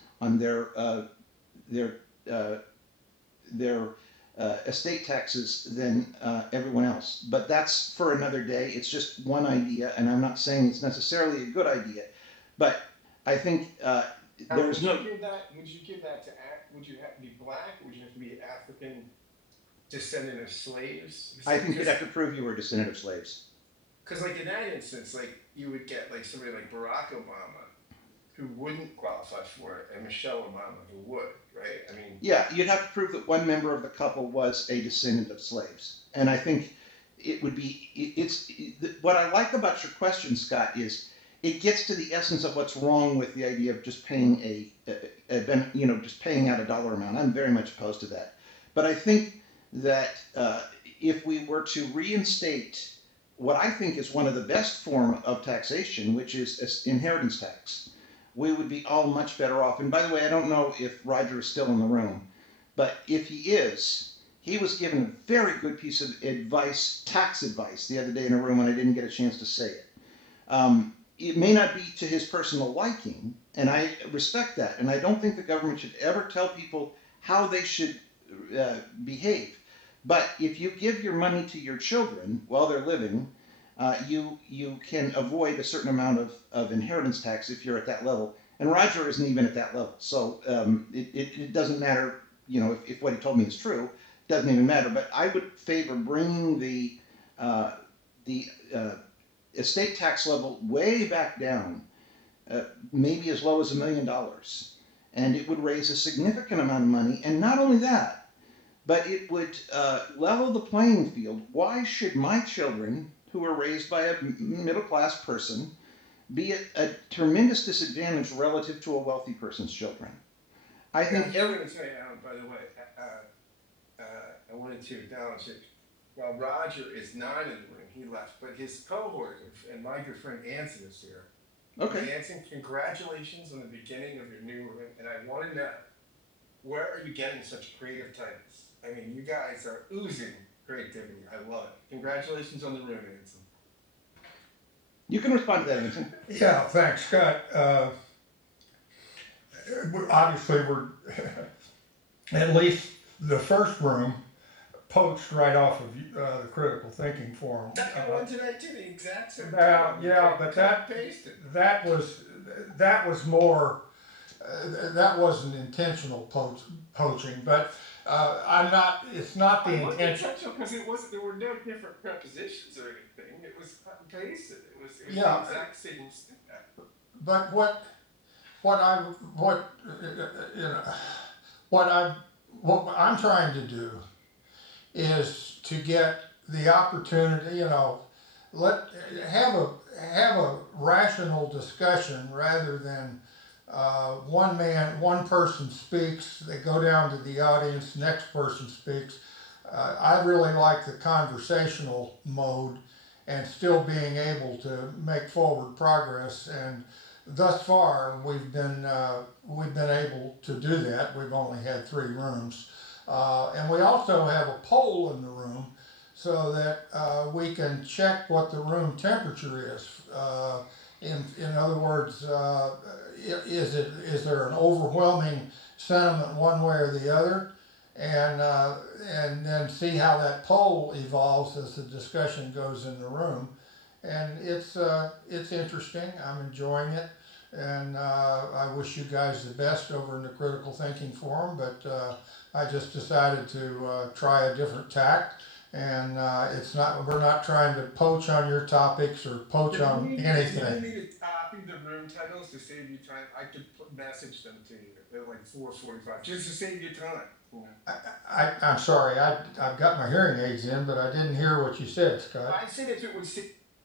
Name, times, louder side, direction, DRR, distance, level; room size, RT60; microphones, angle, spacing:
voice 1, 0.2-1.0 1.7-1.9 2.3-2.6 3.5-3.9 4.4-12.7 13.3-14.1 14.5-15.0 21.5-23.4 32.2-41.0 41.4-49.2 49.7-50.1 50.3-50.6 51.0-52.9 53.4-57.8 58.4-62.2 62.8-64.0 64.4-69.8 70.1-70.2 70.5-70.9 71.2-76.8 77.2-78.0 78.3-79.8 80.0-83.3 83.8-88.3 88.6-92.1 92.5-95.4 95.7-96.9 97.4-97.7 98.3-99.0 99.5-101.8 102.5-102.6 102.9-104.6 105.1-108.1 108.9-115.9 116.3-120.1 120.9-121.6 131.8-132.1 145.1-146.1 157.7-157.8, left 2 dB, 30° left, 3 dB, 0.3 m, -27 dB
voice 2, 14.5-19.0 19.9-21.9 24.1-25.3 25.5-27.7 28.3-32.2 121.1-123.3 124.0-125.5 126.2-131.2 131.8-135.8 136.6-140.4 140.7-143.2 157.7-161.3 169.6-176.6 249.7-257.3 257.5-257.7 262.5-263.4, left 1 dB, 50° right, -2 dB, 1.1 m, -38 dB
voice 3, 146.3-148.0 149.0-149.2 149.5-151.5 152.3-152.9 153.2-154.2 154.9-158.2 159.4-160.8 161.5-163.7 164.1-170.1 175.1-175.6 177.1-177.9 178.6-181.3 181.7-182.2 182.5-184.0 184.6-186.1 186.5-188.0 188.5-193.1 193.7-202.8 203.3-215.7 216.2-227.4 227.9-233.5 234.0-250.7 257.9-262.5, left 2 dB, 50° left, 1 dB, 0.8 m, -26 dB
3.1 x 2.6 x 3.9 m, 0.40 s
head